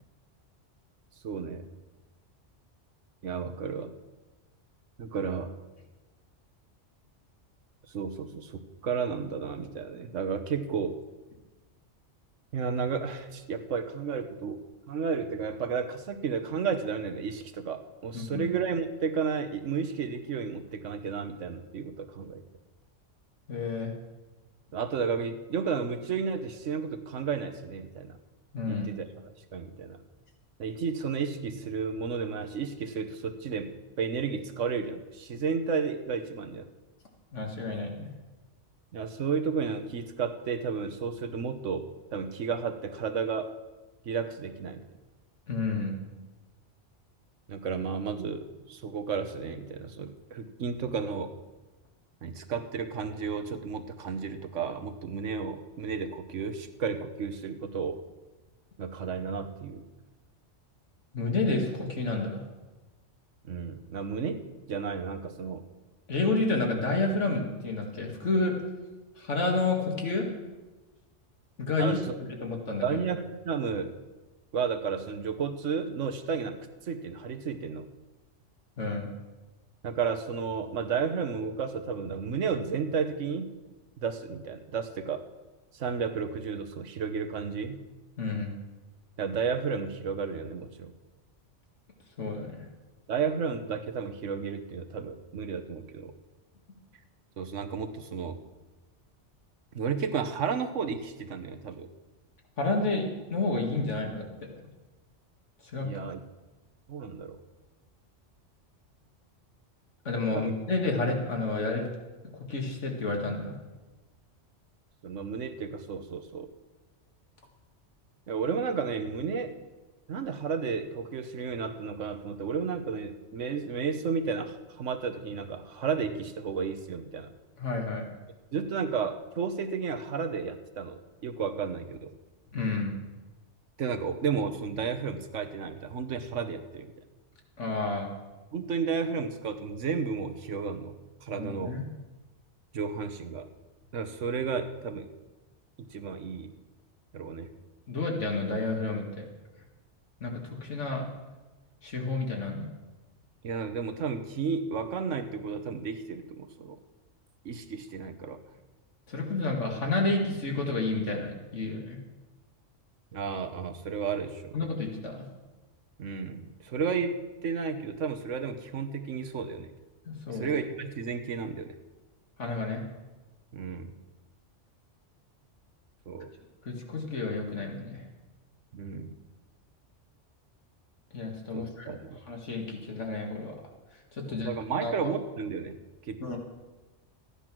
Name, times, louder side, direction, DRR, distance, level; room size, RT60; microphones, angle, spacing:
voice 1, 1.2-1.6 3.2-3.9 5.0-5.5 7.9-10.9 12.5-14.6 14.9-22.4 24.7-28.2 28.7-29.1 29.5-30.0 30.6-33.7 34.0-36.6 38.9-41.8 42.1-43.5 44.0-44.8 47.5-51.3 52.2-58.0 58.8-59.8 63.4-64.4 64.7-65.6 71.8-72.1 72.8-73.9 74.5-76.6 76.8-77.8 79.8-83.5 84.0-85.2 85.7-87.8 89.2-90.9 93.1-96.1 97.4-98.4 99.7-101.9 105.8-106.2 106.9-107.4 110.3-110.5 115.0-116.5 118.3-119.5 120.1-127.3 128.5-132.1 133.8-136.9 138.5-140.9 141.2-141.8 142.7-143.5 143.9-145.1 145.9-146.5 147.1-147.5 153.4-156.8 157.4-158.4 163.1-164.6 166.0-167.1 167.4-169.7 170.4-171.7 173.5-173.9 176.1-176.3 178.7-179.1 181.5-182.2 184.2-185.8 186.1-186.4, right 6 dB, 85° right, 9 dB, 1.3 m, -32 dB
voice 2, 18.1-18.5 23.5-23.9 28.5-28.9 37.3-38.1 45.5-45.9 61.1-62.4 66.1-68.6 69.2-70.3 71.6-72.0 72.4-73.0 78.8-79.1 88.2-88.5 92.2-92.7 102.6-104.5 105.7-105.9 110.1-111.9 112.5-113.6 127.6-128.0 132.5-133.0 137.6-138.1 141.3-141.8 147.9-149.3 150.2-151.0 151.8-152.7 159.1-162.0 164.5-165.3 170.1-170.5 172.4-172.8 176.6-178.0 181.1-181.9 182.3-183.6 184.1-184.5 184.8-185.1 186.2-186.4, left 3 dB, 80° left, 1 dB, 2.3 m, -30 dB
14.0 x 9.9 x 6.1 m, 1.2 s
omnidirectional pair, 1.2 m